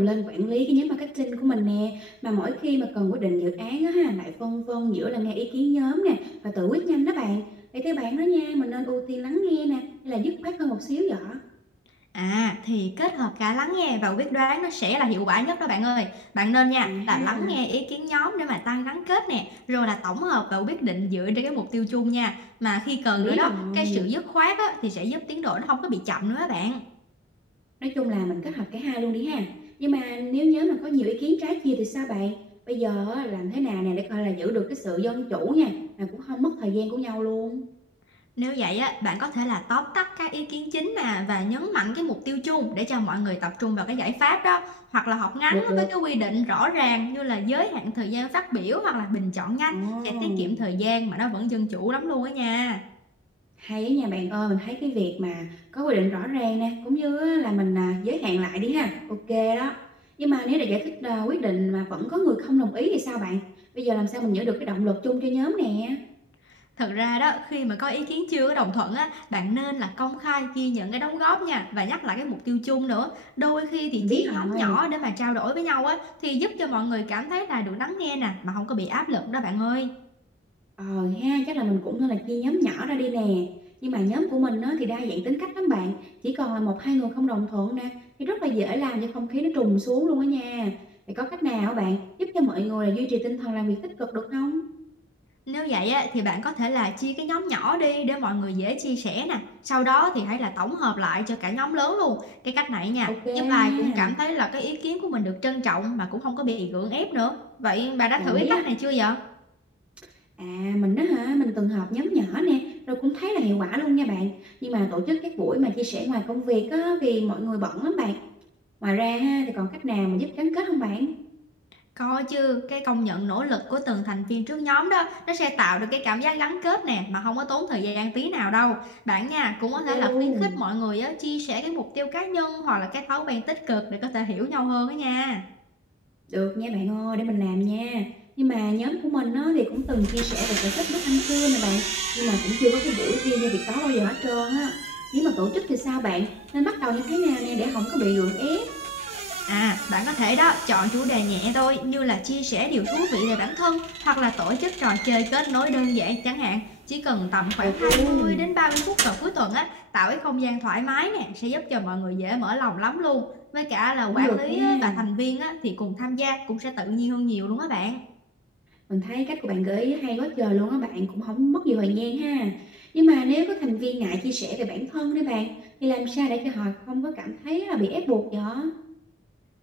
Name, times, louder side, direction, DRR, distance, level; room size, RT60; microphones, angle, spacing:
voice 1, 0.0-7.5 7.7-11.4 16.8-17.6 23.1-24.0 27.8-29.5 29.8-32.3 32.7-35.7 36.0-37.6 45.5-45.9 49.7-50.6 53.6-55.4 55.7-59.7 60.2-63.4 63.7-66.0 74.0-74.8 80.8-83.4 83.8-85.9 86.2-87.9 88.2-90.7 91.2-92.0 92.3-93.8 94.1-94.6 103.2-104.1 108.2-108.6 110.4-112.6 112.9-118.1 118.8-121.1 129.9-130.6 136.3-138.0 138.4-141.8 142.1-144.7 145.1-148.6 157.6-158.4 164.1-165.0 168.9-175.5 175.8-178.7, equal, 5° right, -5 dB, 2.3 m, -25 dB
voice 2, 12.1-22.3 22.6-26.8 38.4-44.6 44.9-49.8 50.0-52.8 66.8-76.0 76.2-79.9 95.5-107.3 107.6-109.2 122.0-135.4 149.5-156.6 156.9-159.7 159.9-163.2 163.5-168.0, left 2 dB, 75° left, 6 dB, 1.3 m, -25 dB
sound 1, 139.7-159.5, right 5 dB, 35° right, 1.8 m, -33 dB
27.5 x 14.0 x 2.7 m, 0.78 s
head